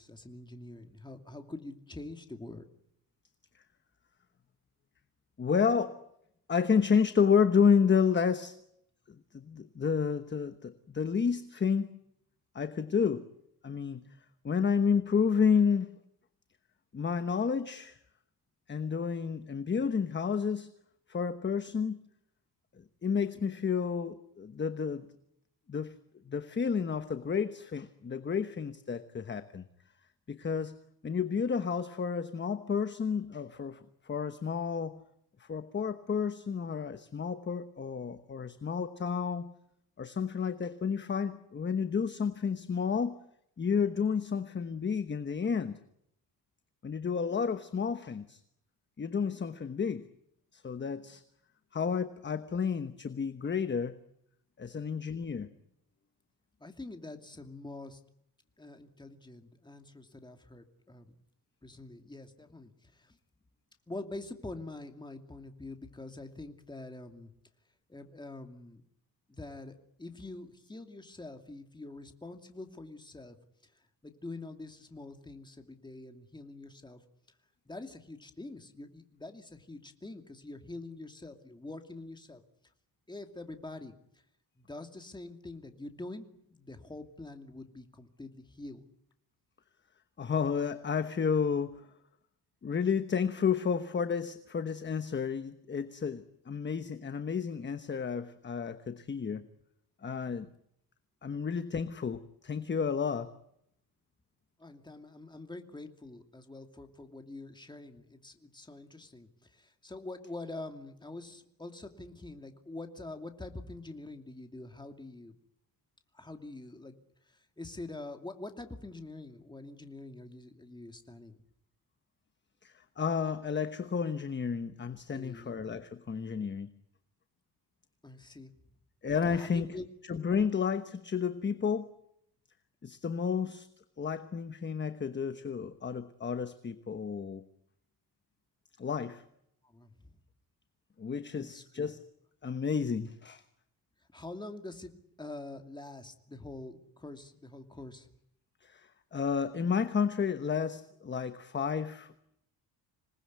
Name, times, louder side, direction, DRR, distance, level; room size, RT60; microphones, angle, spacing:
voice 1, 0.0-2.6 56.6-58.0 58.6-61.2 61.6-63.2 63.9-67.3 67.9-68.8 69.3-73.4 73.6-73.7 74.0-77.0 77.7-82.4 83.1-83.9 84.6-88.8 104.6-115.4 116.1-117.0 117.3-121.4 125.1-125.6 128.0-128.5 129.3-129.9 139.6-140.1 141.3-141.9 144.1-148.1, left 2 dB, 10° left, 6 dB, 2.6 m, -45 dB
voice 2, 5.4-6.1 6.5-8.6 9.1-11.9 12.5-13.3 13.6-14.1 14.4-15.9 16.9-18.0 18.7-20.7 21.1-22.1 23.0-25.1 25.7-25.9 26.3-29.6 30.3-30.8 31.0-35.0 35.4-39.4 40.0-43.2 43.6-45.8 46.8-48.4 49.0-50.0 50.5-51.2 51.7-54.0 54.6-55.5 90.2-91.9 92.6-99.4 100.0-100.5 101.2-103.3 122.6-126.7 129.0-129.7 130.1-131.9 132.8-133.7 134.0-137.4 138.8-139.2 141.0-142.0 142.4-143.4 148.6-152.1, left 6 dB, 25° left, 10 dB, 1.2 m, -31 dB
26.5 x 20.0 x 9.5 m, 0.75 s
cardioid pair, 145°, 40 cm